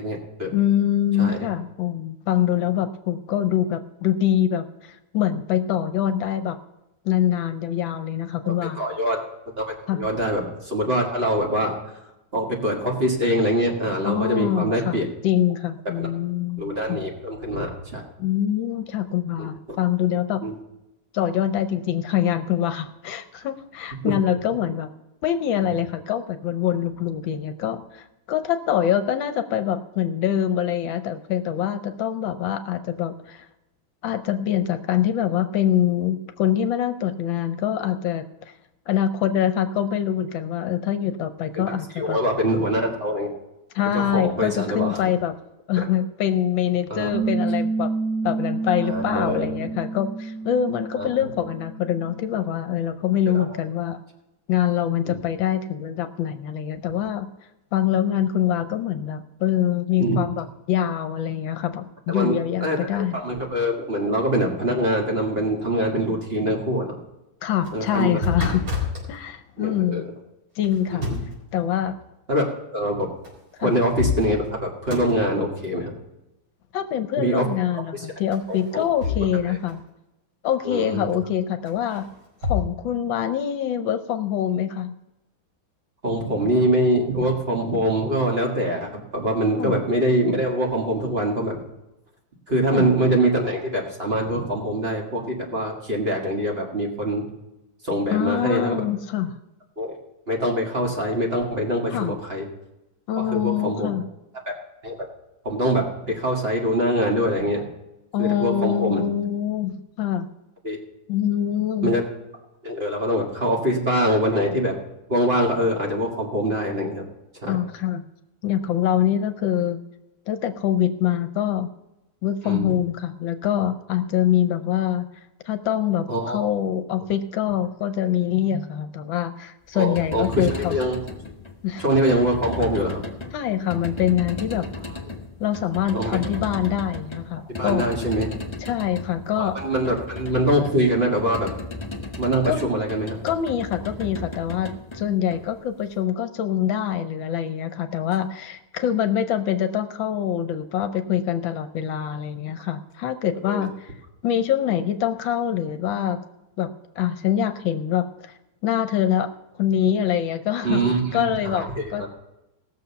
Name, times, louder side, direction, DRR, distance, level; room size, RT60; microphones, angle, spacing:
voice 1, 0.0-0.5 1.2-1.5 8.4-9.2 9.6-11.7 12.3-15.1 16.0-16.1 16.6-18.0 19.4-19.5 20.4-20.5 24.0-24.1 41.6-41.7 42.0-43.3 43.9-45.0 45.8-45.9 46.9-47.3 48.8-49.5 51.0-51.3 53.3-53.4 55.1-55.2 60.0-60.2 62.1-62.3 62.6-67.0 67.7-68.2 69.6-70.0 70.9-71.2 72.3-72.5 72.7-73.1 73.6-75.9 77.2-77.5 77.9-78.0 78.5-79.1 79.5-79.6 80.6-81.1 86.0-91.5 92.5-97.2 97.8-98.8 99.8-100.0 100.3-102.5 103.2-103.9 104.5-104.6 104.8-105.1 105.4-107.6 108.2-109.0 110.6-110.8 111.8-112.0 112.6-114.8 115.1-117.0 117.4-117.6 122.4-122.7 126.1-126.4 129.7-131.0 131.8-133.0 134.9-135.0 135.9-136.2 137.6-138.3 139.3-141.5 142.2-143.2 153.5-153.7 160.6-162.1, equal, 30° right, -1 dB, 1.8 m, -24 dB
voice 2, 0.5-6.6 7.0-8.8 9.9-10.0 14.0-17.0 18.2-20.4 21.1-24.9 25.2-33.5 34.0-38.2 38.9-42.2 43.7-45.3 45.7-47.9 48.2-54.0 54.5-57.3 57.7-63.2 67.4-68.6 69.1-70.0 70.6-71.1 71.5-72.0 73.6-73.7 76.7-77.9 78.2-79.8 80.4-82.1 82.5-85.0 89.6-89.7 92.7-92.9 98.1-99.4 101.9-102.1 103.1-104.0 108.1-110.3 111.1-111.9 117.5-118.0 118.4-119.8 120.3-121.7 122.2-125.1 125.5-130.8 131.6-131.8 133.3-134.7 135.4-137.9 138.6-139.5 142.5-142.7 143.2-153.7 154.2-156.2 156.6-156.7 157.0-158.3 158.6-159.3 159.6-160.8 161.1-162.1, left 10 dB, 75° left, 9 dB, 1.4 m, -24 dB
Piano, 47.1-52.2, right 4 dB, 50° right, 2.1 m, -28 dB
laptop throw against wall thud slam roomy various, 67.5-69.1 70.6-71.4 73.2-73.3 73.7-74.6 74.9-75.2 78.3-79.4 79.7-79.8 81.6-82.6, left 4 dB, 80° right, 4.8 m, -28 dB
sound 1, 129.7-145.9, left 3 dB, 30° left, 0.5 m, -35 dB
17.5 x 6.9 x 5.8 m, 0.94 s
omnidirectional pair, 2.2 m